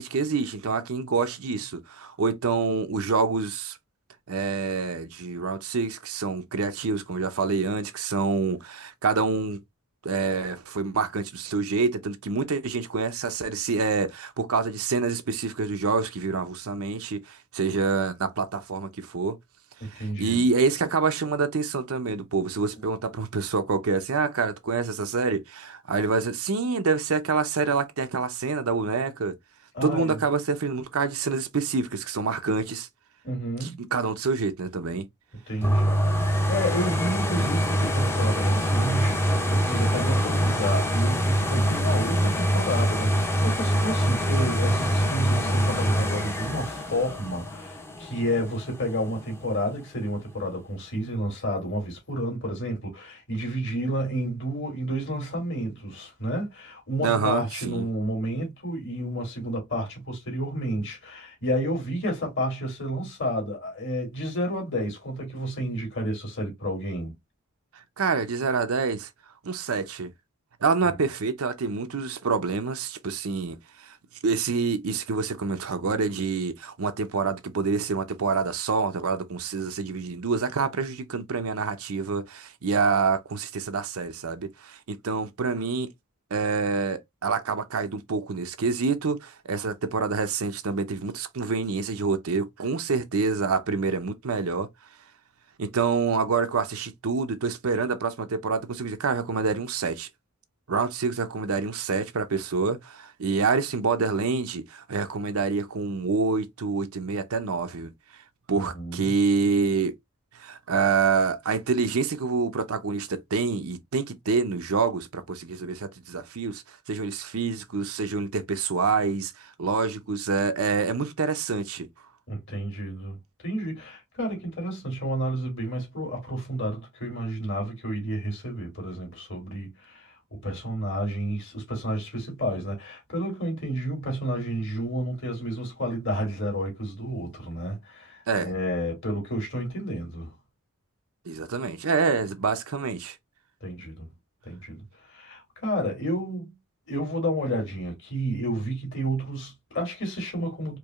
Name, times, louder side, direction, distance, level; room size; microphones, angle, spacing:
voice 1, 0.0-3.8 4.3-9.6 10.0-19.4 19.9-29.3 29.8-32.9 33.6-35.1 57.0-57.8 68.0-69.1 69.4-70.1 70.6-73.6 73.8-74.0 74.2-85.9 86.3-94.7 95.6-100.1 100.7-107.9 108.5-109.9 110.4-116.6 116.9-121.9 138.3-138.5 141.3-143.1, right 4 dB, 75° right, 0.7 m, -27 dB
voice 2, 19.8-20.4 29.7-30.2 33.2-33.8 35.5-36.1 36.5-67.1 108.5-109.1 122.3-140.3 143.6-144.0 144.5-146.5 146.9-150.8, equal, 60° left, 2.3 m, -30 dB
sound 1, 35.6-49.3 49.8-49.9, equal, 10° left, 0.6 m, -24 dB
4.7 x 2.7 x 2.4 m
head